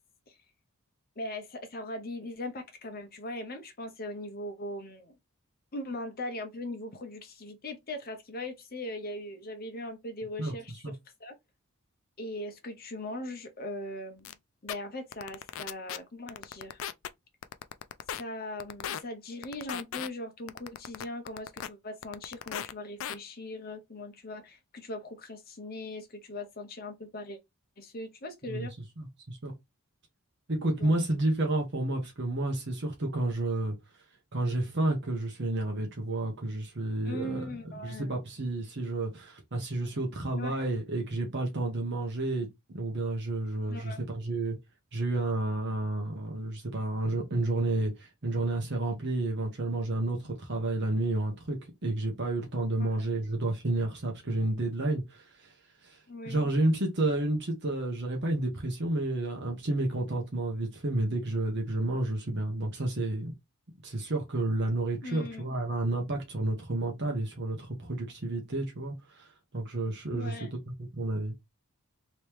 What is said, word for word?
Mais ça, ça aura des, des impacts quand même, tu vois. Et même, je pense, au niveau euh, mental et un peu au niveau productivité, peut-être, à ce qui paraît, tu sais, euh, il y a eu, j'avais lu un peu des recherches sur ça. Et ce que tu manges, euh, ben en fait, ça, ça, comment dire, ça, ça dirige un peu genre ton quotidien, comment est-ce que tu vas te sentir, comment tu vas réfléchir, comment tu vas, que tu vas procrastiner, est-ce que tu vas te sentir un peu paresseux, tu vois ce que je veux Oui, dire? c'est sûr, c'est sûr. Écoute, moi, Donc, c'est différent pour moi, parce que moi, c'est surtout quand je, quand j'ai faim que je suis énervé, tu vois, que je suis, euh, hum, je sais ouais, pas, si, si je, ben, si je suis au ouais, travail et que j'ai pas le temps de manger, ou bien je, je, je sais ouais, pas, j'ai, j'ai eu un, un- je sais pas, un jour- une journée, une journée assez remplie, et éventuellement j'ai un autre travail la nuit ou un truc, et que j'ai pas eu le temps de ouais, manger, je dois finir ça parce que j'ai une deadline. Genre, oui, j'ai une petite, euh, une petite, euh, j'aurais pas une dépression, mais un un petit mécontentement vite fait, mais dès que je, dès que je mange, je suis bien. Donc ça, c'est, c'est sûr que la nourriture, tu vois, hum, elle a un impact sur notre mental et sur notre productivité, tu vois. Donc je, je, je suis ouais. totalement de ton avis.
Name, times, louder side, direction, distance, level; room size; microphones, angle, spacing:
voice 1, 1.2-5.2 5.7-11.3 12.2-14.4 14.6-16.8 18.1-27.4 27.8-28.7 30.8-31.0 37.0-38.2 40.3-40.6 43.7-44.0 52.8-53.0 56.1-56.5 65.0-65.4 70.1-70.6, left 1 dB, 40° left, 0.9 m, -40 dB
sound 1, 14.2-14.3 14.7-14.8 15.1-16.0 16.3-17.1 17.4-18.2 18.6-19.0 19.4-20.1 20.5-21.7 22.0-22.7 23.0-23.2, left 10 dB, 60° left, 0.3 m, -36 dB
voice 2, 29.0-29.5 30.5-33.7 34.3-42.5 42.7-44.6 44.9-63.3 63.8-71.3, right 2 dB, 50° right, 0.9 m, -31 dB
3.0 x 3.0 x 3.3 m
head